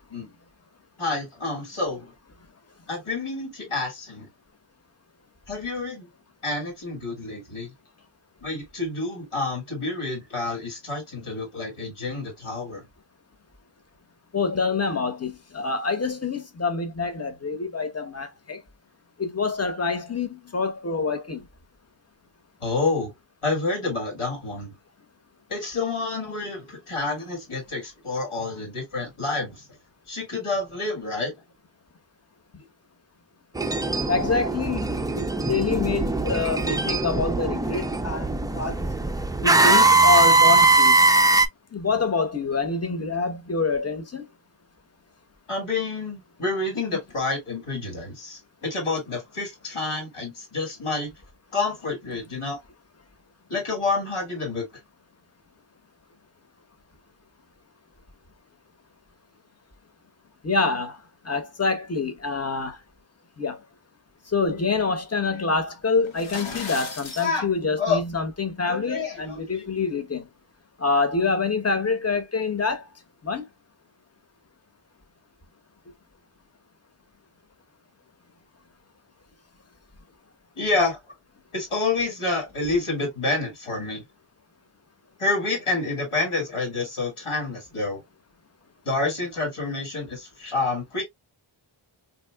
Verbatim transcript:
Mm. Hi, um, so I've been meaning to ask you, have you read anything good lately? My to do um to be read pile is starting to look like a Jenga tower. Oh, tell me about it. Uh, I just finished The Midnight Library by the Matt Haig. It was surprisingly thought-provoking. Oh, I've heard about that one. It's the one where the protagonists get to explore all the different lives she could have lived, right? Exactly, it really made uh, me think about the regrets and paths we took or gone through. What about you? Anything grab your attention? I've been rereading The Pride and Prejudice. It's about the fifth time. It's just my comfort read, you know, like a warm hug in the book. Yeah, exactly. Uh, yeah. So Jane Austen, a classical, I can see that. Sometimes you just need something familiar and beautifully written. Uh, do you have any favorite character in that one? Yeah, it's always the Elizabeth Bennet for me. Her wit and independence are just so timeless, though. Darcy's transformation is um quick.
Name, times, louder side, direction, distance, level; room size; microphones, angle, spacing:
voice 1, 1.0-2.1 2.9-4.3 5.5-6.1 6.4-7.7 8.4-12.8 22.6-23.1 23.4-24.7 25.5-29.7 30.1-31.3 45.5-51.1 51.5-52.6 53.5-54.7 65.3-65.4 67.2-67.5 67.8-68.0 68.7-69.7 80.6-81.0 81.5-84.0 85.2-88.0 88.9-91.0, left 3 dB, 85° left, 1.9 m, -28 dB
voice 2, 14.3-18.6 19.2-21.4 34.1-34.9 35.1-38.9 39.4-41.0 41.7-44.2 60.4-61.0 61.3-62.8 63.4-63.6 64.3-70.3 70.8-72.8 73.2-73.5, left 4 dB, 30° left, 0.8 m, -26 dB
sound 1, 33.5-41.5, right 3 dB, 10° right, 0.3 m, -20 dB
sound 2, 66.1-67.3, left 4 dB, 70° left, 0.9 m, -35 dB
4.0 x 2.8 x 2.2 m
wide cardioid pair, 60°, 49 cm